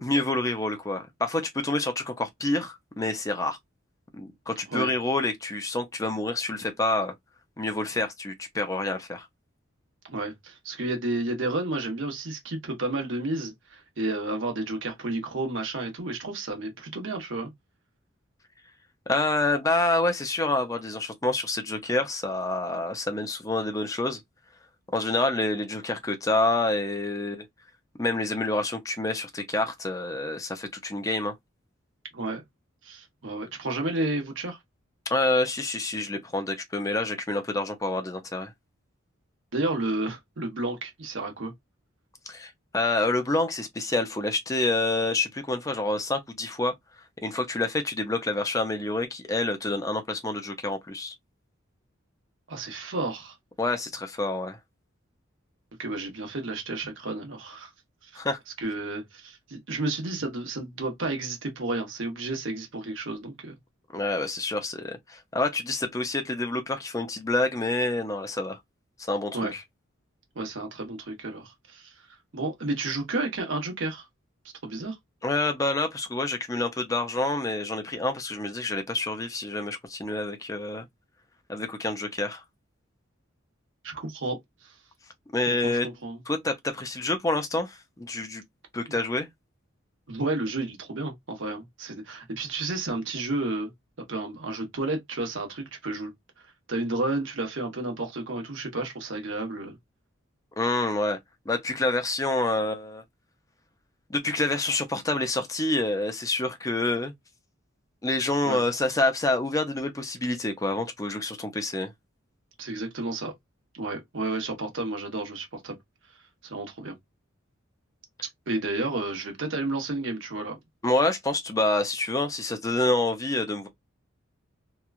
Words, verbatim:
mieux vaut le reroll, quoi. Parfois, tu peux tomber sur un truc encore pire, mais c'est rare. Quand tu peux Ouais. reroll et que tu sens que tu vas mourir si tu le fais pas, euh, mieux vaut le faire, si tu, tu perds rien à le faire. Ouais, parce qu'il y a des, il y a des runs, moi j'aime bien aussi skip pas mal de mises et euh, avoir des jokers polychromes, machin et tout, et je trouve ça mais plutôt bien, tu vois. Euh, bah ouais, c'est sûr, hein, avoir des enchantements sur ces jokers, ça, ça mène souvent à des bonnes choses. En général, les, les jokers que t'as et même les améliorations que tu mets sur tes cartes, euh, ça fait toute une game, hein. Ouais, ouais, ouais. Tu prends jamais les vouchers? Euh, si, si, si, je les prends dès que je peux, mais là, j'accumule un peu d'argent pour avoir des intérêts. D'ailleurs, le, le blanc, il sert à quoi? Euh, le blanc, c'est spécial, faut l'acheter, euh, je sais plus combien de fois, genre cinq ou dix fois. Et une fois que tu l'as fait, tu débloques la version améliorée qui, elle, te donne un emplacement de joker en plus. Ah, c'est fort! Ouais, c'est très fort, ouais. Ok, bah j'ai bien fait de l'acheter à chaque run alors. Parce que je me suis dit, ça, do- ça ne doit pas exister pour rien, c'est obligé, ça existe pour quelque chose, donc euh, Ouais, bah c'est sûr, c'est... Ah ouais, tu te dis ça peut aussi être les développeurs qui font une petite blague, mais non, là ça va. C'est un bon ouais, truc. ouais, c'est un très bon truc alors. Bon, mais tu joues que avec un, un joker? C'est trop bizarre. Ouais, bah là, parce que ouais, j'accumule un peu d'argent, mais j'en ai pris un parce que je me disais que j'allais pas survivre si jamais je continuais avec, euh, avec aucun joker. Je comprends, je comprends, je Mais comprends. toi, t'as- t'apprécies le jeu pour l'instant? Du, du peu que t'as joué? Ouais, le jeu il est trop bien, en vrai, hein. C'est... Et puis tu sais, c'est un petit jeu, euh, un peu un, un jeu de toilette, tu vois, c'est un truc, tu peux jouer. T'as une run, tu la fais un peu n'importe quand et tout, je sais pas, je trouve ça agréable. Hum, ouais. Bah depuis que la version, euh, depuis que la version sur portable est sortie, euh, c'est sûr que les gens, Ouais, euh, ça, ça, ça a ouvert de nouvelles possibilités, quoi. Avant, tu pouvais jouer que sur ton P C. c'est exactement ça. Ouais, ouais, ouais, sur portable, moi j'adore jouer sur portable. C'est vraiment trop bien. Et d'ailleurs, euh, je vais peut-être aller me lancer une game, tu vois là. Moi, je pense, que, bah, si tu veux, hein, si ça te donne envie euh, de me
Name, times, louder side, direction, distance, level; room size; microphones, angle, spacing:
voice 1, 0.0-3.6 4.1-7.1 7.6-9.3 19.1-24.2 24.9-27.5 28.0-31.3 35.1-38.5 42.3-46.7 47.2-51.1 53.6-54.6 58.2-58.4 63.9-68.6 69.0-69.6 75.2-80.9 81.5-82.4 85.3-85.9 86.3-88.4 88.7-89.3 100.6-101.2 101.5-103.0 104.1-107.1 108.0-111.9 120.8-123.7, left 2 dB, 15° left, 0.5 m, -27 dB
voice 2, 10.1-17.5 32.1-32.4 32.8-34.6 39.5-41.5 52.5-53.3 55.8-57.7 58.1-58.2 58.6-63.6 69.3-69.5 70.3-71.9 72.3-74.1 74.6-74.9 83.8-84.7 85.5-86.2 88.9-89.0 90.1-93.7 94.1-96.1 96.7-99.8 108.4-108.6 112.6-113.3 113.7-115.8 116.4-117.0 118.5-120.6, right 2 dB, 65° right, 1.0 m, -31 dB
2.9 x 2.3 x 2.3 m
head